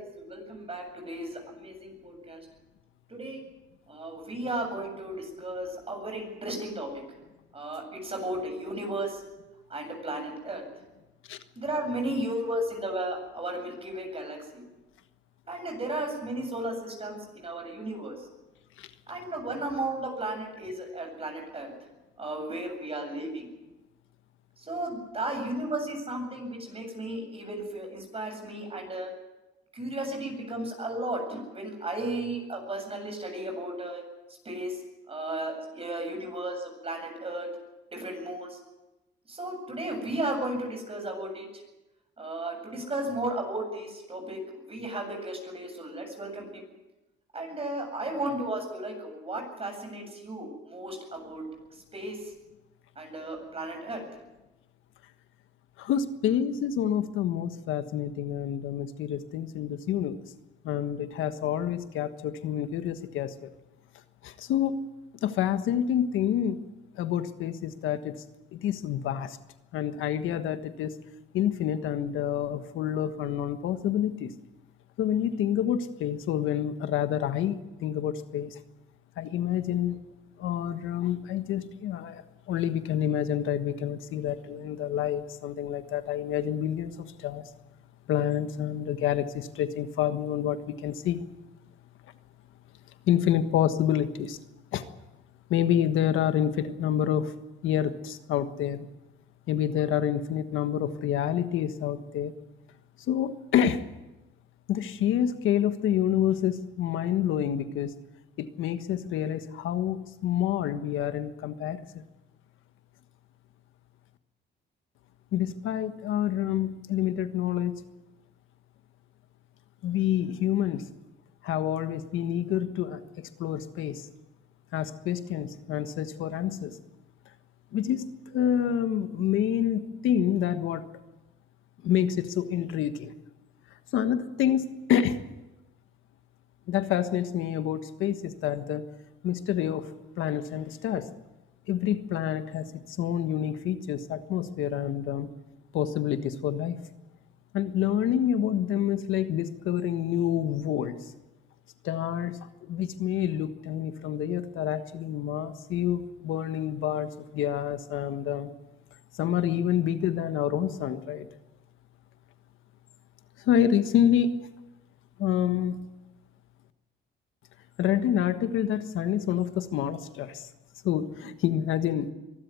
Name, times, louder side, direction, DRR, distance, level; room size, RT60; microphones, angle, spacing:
voice 1, 0.0-2.4 3.1-3.4 3.9-7.0 7.5-9.2 9.7-10.6 11.6-14.6 15.5-18.3 19.1-21.7 22.2-23.5 24.6-29.1 29.7-34.0 34.4-34.8 35.1-37.5 37.9-38.6 39.3-41.6 42.2-46.6 47.3-51.4 51.9-52.3 53.0-54.2, right 1 dB, 30° right, 4 dB, 8.0 m, -34 dB
voice 2, 55.8-60.2 60.6-63.5 64.2-64.8 65.2-66.6 67.0-68.1 68.5-69.4 69.7-70.9 71.3-74.3 75.0-78.5 79.2-80.0 80.4-82.2 82.5-86.9 87.2-87.4 88.1-91.2 93.1-94.4 94.7-94.8 95.5-97.3 97.6-98.9 99.5-102.3 103.1-103.8 104.7-108.0 108.4-111.8 115.3-117.7 119.8-120.9 121.4-124.1 124.7-126.7 127.7-130.8 131.8-133.1 133.9-135.2 136.7-138.8 139.2-139.9 140.2-141.1 141.7-145.3 145.7-146.8 147.5-150.9 151.8-152.4 152.7-158.5 159.2-161.3 163.4-164.3 165.2-165.8 167.8-170.5 170.8-172.1, left 10 dB, 85° left, 10 dB, 1.4 m, -28 dB
23.0 x 13.0 x 9.6 m, 1.0 s
cardioid pair, 90°, 20 cm